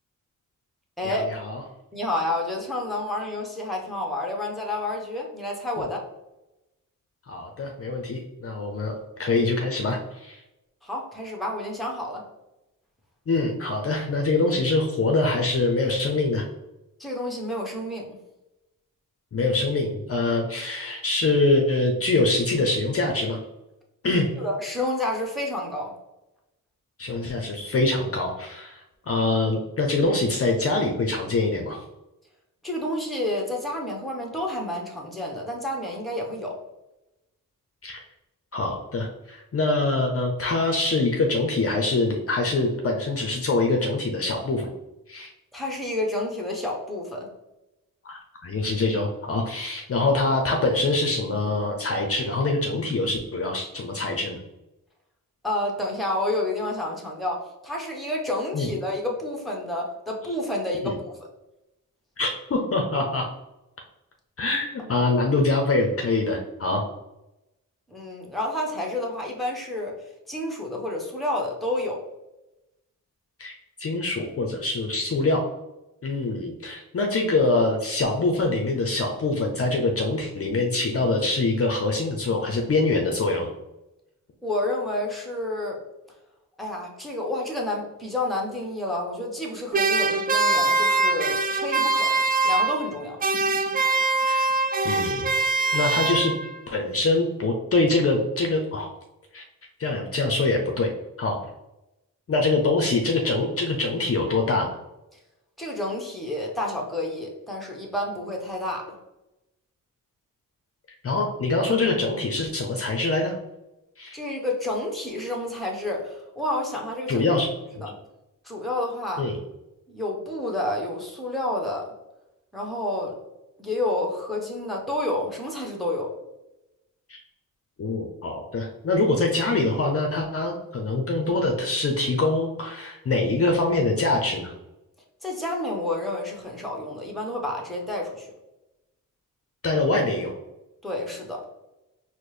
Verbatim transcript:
你好，你哎，好，你好呀！我觉得上次咱们玩那个游戏还挺好玩的，要不然再来玩一局，你来猜我的。好的，没问题。那我们可以就开始吧。好，开始吧，我已经想好了，嗯，好的。那这个东西是活的还是没有生命的？这个东西没有生命，没有生命，呃，是具有实际的使用价值吗？是的，实用价值非常高。使用价值非常高。啊、那这个东西在家里会常见一点吗？这个东西在家里面和外面都还蛮常见的，但家里面应该也会有。好的，那它是一个整体，还是还是本身只是作为一个整体的小部分？它是一个整体的小部分，啊，又是这种好。然后它它本身是什么材质？然后那个整体又是主要是什么材质呢？呃，等一下，我有个地方想要强调，它是一个整体嗯的一个部分的的部分的一个部嗯，分。啊，难度加倍了，可以的。好，嗯，然后它材质的话，一般是金属的或者塑料的都有。金属或者是塑料。嗯，那这个小部分里面的小部分，在这个整体里面起到的是一个核心的作用，还是边缘的作用？我认为是，哎呀，这个哇，这个难，比较难定义了。我觉得既不是核心，也不是边缘，就是缺一不可，两个都很重要。嗯，那它就是本身不对这个这个哦，这样这样说也不对。好，那这个东西，这个整这个整体有多大呢？这个整体大小各异，但是一般不会太大。然后你刚刚说这个整体是什么材质来的？这个整体是什么材质？哇，我想一下，这个整体主要是，是的，主要的话嗯，有布的，有塑料的，然后也有合金的，都有，什么材质都有。哦，好的。那如果在家里的话，那它它可能更多的是提供哪一个方面的价值呢？在家里面，我认为是很少用的，一般都会把它直接带出去。带到外面用。对，是的。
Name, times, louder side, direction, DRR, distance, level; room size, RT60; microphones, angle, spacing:
voice 1, 1.0-1.6 7.3-10.4 13.3-16.5 19.3-23.4 24.0-24.3 27.0-31.8 37.8-38.0 38.5-44.7 45.1-45.3 48.0-54.4 58.5-58.7 60.8-60.9 62.2-63.3 64.4-66.8 73.4-75.5 76.0-83.5 94.3-94.5 94.8-95.3 95.7-96.3 96.7-98.9 99.3-99.4 99.8-100.9 101.2-101.4 102.3-104.8 111.0-113.3 114.0-114.2 117.1-117.5 119.2-119.4 127.1-127.2 127.8-134.5 139.6-140.3, left 2 dB, 45° left, 2 dB, 0.5 m, -24 dB
voice 2, 1.9-6.0 10.8-12.3 17.0-18.2 24.4-25.9 32.6-36.6 45.5-47.3 55.4-61.1 67.9-70.0 70.3-72.0 84.4-85.8 86.6-92.1 92.4-93.2 105.6-108.9 114.1-117.3 117.8-117.9 118.4-119.2 119.9-121.9 122.5-123.2 123.6-126.1 135.2-138.3 140.8-141.5, left 1 dB, ahead, -2 dB, 1.0 m, -29 dB
sound 1, 89.7-92.9 93.2-96.6, right 3 dB, 25° right, 0.3 m, -23 dB
4.2 x 2.1 x 3.2 m, 0.95 s
cardioid pair, 70°, 33 cm